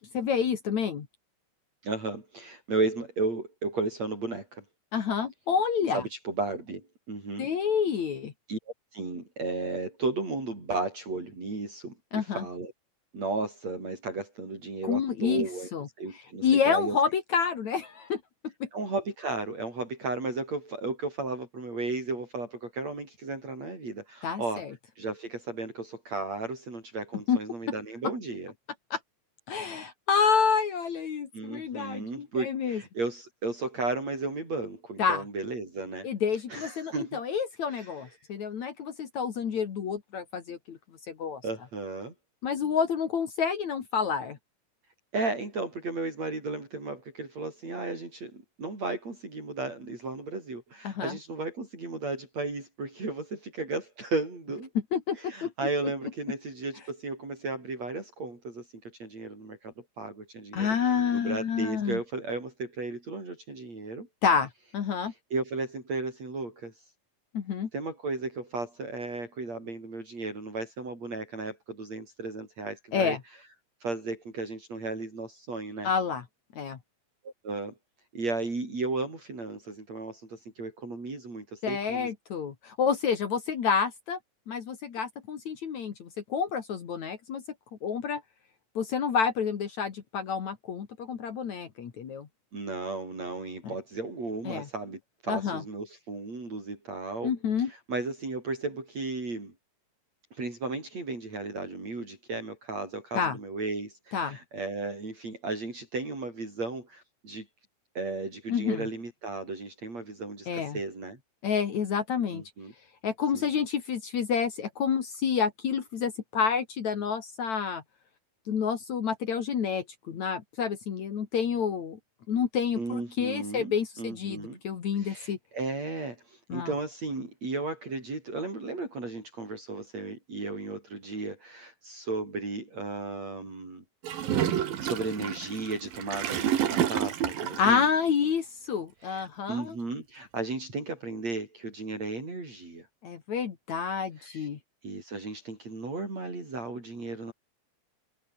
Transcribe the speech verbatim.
Você vê isso também? Aham. Meu ex eu eu coleciono boneca. Aham. Olha! Sabe, tipo Barbie? Uhum. Sei. E assim, eh, todo mundo bate o olho nisso e Aham. fala: "Nossa, mas tá gastando dinheiro à Com toa e não isso. sei o que, não sei o E que é lá", e um eu hobby fico caro, né? É um hobby caro, é um hobby caro, mas é o que eu fa é o que eu falava para o meu ex, eu vou falar pra qualquer homem que quiser entrar na minha vida: Tá "Ó, certo. já fica sabendo que eu sou caro, se não tiver condições não me dá nem bom dia". Ai, olha isso, Uhum. verdade, Por é mesmo. eu so eu sou caro, mas eu me banco, então Tá. beleza, né. E desde que você não então esse que é o negócio, entendeu? Não é que você está usando dinheiro do outro pra fazer aquilo que você gosta, Aham. mas o outro não consegue não falar. É, então, porque o meu ex-marido, eu lembro que teve uma época que ele falou assim: "Ai, a gente não vai conseguir mudar", isso lá no Brasil, "a Aham. gente não vai conseguir mudar de país porque você fica gastando". Aí eu lembro que nesse dia, tipo assim, eu comecei a abrir várias contas, assim, que eu tinha dinheiro no Mercado Pago, eu tinha dinheiro no Bradesco, aí Ah. eu falei aí eu mostrei pra ele tudo onde eu tinha dinheiro Tá. Aham. e eu falei assim pra ele assim: "Lucas, se Uhum. tem uma coisa que eu faço é cuidar bem do meu dinheiro, não vai ser uma boneca na época duzentos, trezentos reais que vai É. fazer com que a gente não realize nosso sonho, né". Ah lá, é. Hã. E aí e eu amo finanças, então é um assunto, assim, que eu economizo muito, eu sei economizar. Certo. Ou seja, você gasta, mas você gasta conscientemente, você compra as suas bonecas, mas você compra você não vai, por exemplo, deixar de pagar uma conta pra comprar boneca, entendeu? Não, não, em hipótese É. alguma, É. sabe. Faço os Aham. meus fundos e tal. Uhum. Mas, assim, eu percebo que, principalmente quem vem de realidade humilde, que é meu caso, é o caso do Tá. meu ex, Tá. eh, enfim, a gente tem uma visão de q eh, de que o dinheiro é Uhum. limitado, a gente tem uma visão de É. escassez, né. É, exatamente. Uhum. É como se a Sim. gente fiz fizesse é como se aquilo fizesse parte da nossa do nosso material genético, na sabe, assim, eu não tenho não tenho por que ser Uhum, bem-sucedido, uhum. porque eu vim desse É, então, Hã. assim, e eu acredito eu lembro lembra quando a gente conversou, você e eu, em outro dia, sobre, hã, sobre energia, de tomar água oxigenada, coisas assim? Ah, isso! Aham. Uhum. A gente tem que aprender que o dinheiro é energia. É verdade. Isso, a gente tem que normalizar o dinheiro na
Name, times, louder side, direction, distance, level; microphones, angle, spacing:
voice 1, 0.1-1.1 4.9-6.0 7.4-8.3 12.1-12.4 14.8-15.4 15.7-15.9 16.4-18.2 18.6-18.7 24.2-24.7 27.3-27.4 28.9-29.0 29.5-32.8 35.0-35.2 36.0-40.8 41.1-41.4 42.4-44.4 50.8-51.2 54.9-55.5 60.5-62.0 64.2-65.1 67.3-67.7 72.9-73.2 75.8-76.2 76.6-76.8 81.6-84.2 84.5-87.4 87.8-88.2 88.7-92.3 93.6-93.7 94.4-94.7 95.3-95.6 97.2-97.7 103.1-103.4 104.1-104.4 108.5-108.9 110.5-110.8 111.4-112.4 113.0-117.8 118.5-122.0 122.3-125.4 126.5-126.7 137.6-139.7 143.0-144.6, left 6 dB, 60° left, 3.3 m, -29 dB
voice 2, 1.8-4.6 5.9-7.5 8.5-8.6 8.9-12.7 13.1-15.7 16.0-17.0 18.7-24.6 25.0-28.5 31.3-36.1 36.5-37.2 37.7-38.1 41.4-42.1 45.1-54.7 55.2-58.7 59.0-64.1 65.3-66.8 67.7-73.2 73.8-75.9 77.2-77.8 78.1-82.1 92.5-97.3 97.6-99.5 100.3-107.5 108.0-111.2 112.3-112.7 113.4-113.5 122.8-124.6 125.0-133.8 134.1-137.9 139.0-142.9 144.2-144.5 144.8-147.3, right 3 dB, 50° right, 9.2 m, -34 dB
Gurgling / Toilet flush, 134.0-137.8, right 10 dB, 90° right, 3.7 m, -29 dB
omnidirectional pair, 3.9 m